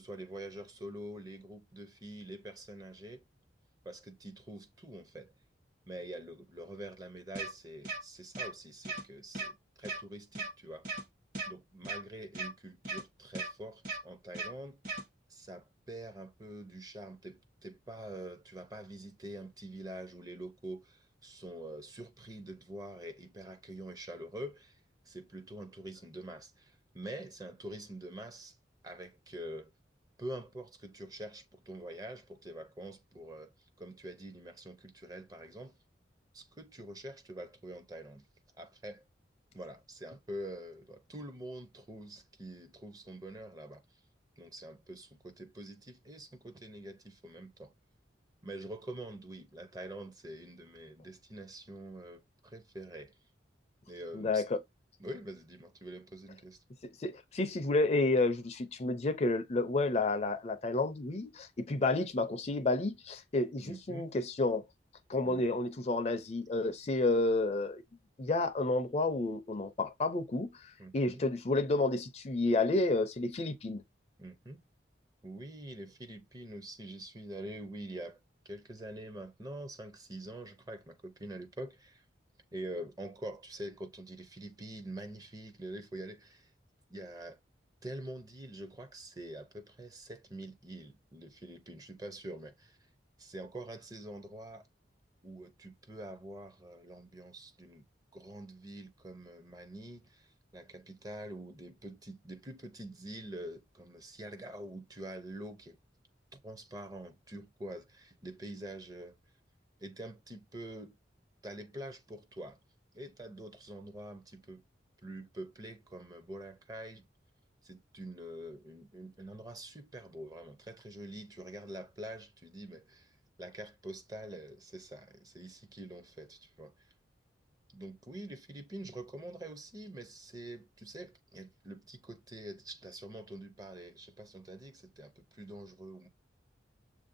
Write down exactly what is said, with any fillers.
soit les voyageurs solo, les groupes de filles, les personnes âgées, parce que tu y trouves tout en fait. Mais il y a le, le revers de la médaille, c'est ça aussi, c'est que c'est très touristique, tu vois. Donc malgré une culture très forte en Thaïlande, ça perd un peu du charme. T'es, t'es pas, euh, tu vas pas visiter un petit village où les locaux sont euh, surpris de te voir et hyper accueillants et chaleureux. C'est plutôt un tourisme de masse. Mais c'est un tourisme de masse avec... Euh, peu importe ce que tu recherches pour ton voyage, pour tes vacances, pour, euh, comme tu as dit, l'immersion culturelle par exemple, ce que tu recherches, tu vas le trouver en Thaïlande. Après, voilà, c'est un peu... euh, tout le monde trouve, ce qui, trouve son bonheur là-bas. Donc c'est un peu son côté positif et son côté négatif au même temps. Mais je recommande, oui, la Thaïlande, c'est une de mes destinations euh, préférées. Et, euh, D'accord. Oui, vas-y, dis-moi, tu voulais me poser une question. C'est- c'est- Si, si, je voulais, et euh, je suis- tu me disais que le, ouais, la, la, la Thaïlande, oui, et puis Bali, tu m'as conseillé Bali. Et juste Mhm. une question, comme on est, on est toujours en Asie, euh, c'est, euh, il y a un endroit où on n'en parle pas beaucoup, et je, Mhm. te, je voulais te demander si tu y es allé, euh, c'est les Philippines. Mhm. Oui, les Philippines aussi, j'y suis allé, oui, il y a quelques années maintenant, cinq six ans, je crois, avec ma copine à l'époque. Et euh, encore, tu sais, quand on dit les Philippines, magnifique, il faut y aller. Il y a tellement d'îles, je crois que c'est à peu près sept mille îles, les Philippines, je suis pas sûr, mais c'est encore un de ces endroits où euh, tu peux avoir euh, l'ambiance d'une grande ville comme euh, Manille, la capitale, ou des petites, des plus petites îles euh, comme Siargao, où tu as l'eau qui est transparente, turquoise, des paysages euh, et t'es un petit peu, t'as les plages pour toi. Et t'as d'autres endroits un petit peu plus peuplés comme Boracay. C'est une, euh, une- une- un endroit super beau, vraiment très très joli. Tu regardes la plage, tu dis, mais la carte postale, euh, c'est ça, c'est ici qu'ils l'ont faite, tu vois. Donc oui, les Philippines, je recommanderais aussi, mais c'est, tu sais, il y a le petit côté, tu as sûrement entendu parler, je sais pas si on t'a dit que c'était un peu plus dangereux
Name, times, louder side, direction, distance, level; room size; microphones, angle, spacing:
voice 1, 0.0-3.2 3.8-5.3 5.9-11.0 11.5-14.8 15.3-24.8 25.1-28.6 28.8-29.7 30.2-35.8 36.3-38.3 38.6-39.0 39.5-44.0 44.4-47.7 48.4-53.2 53.9-54.5 55.0-56.6 63.7-64.1 65.2-65.5 70.8-71.2 74.2-74.6 75.2-78.2 78.4-82.0 82.5-86.5 86.9-87.4 87.8-92.9 93.2-94.7 95.2-97.8 98.1-105.8 106.3-109.2 109.8-111.0 111.4-112.6 112.9-114.6 115.0-117.1 117.6-126.9 127.7-136.1, right 1 dB, 20° right, 0.5 m, -46 dB
sound 1, 7.4-7.5 7.9-8.0 8.4-8.5 8.9-9.0 9.3-9.5 9.9-10.0 10.4-10.5 10.9-11.0 11.4-11.5 11.9-12.0 12.4-12.5 12.9-13.0 13.4-13.5 13.9-14.0 14.4-14.5 14.9-15.0, right 3 dB, 45° right, 1.0 m, -37 dB
voice 2, 54.1-54.6 56.8-64.6 65.1-67.8 68.2-73.8, left 2 dB, 35° left, 0.4 m, -30 dB
7.0 x 2.6 x 2.5 m
head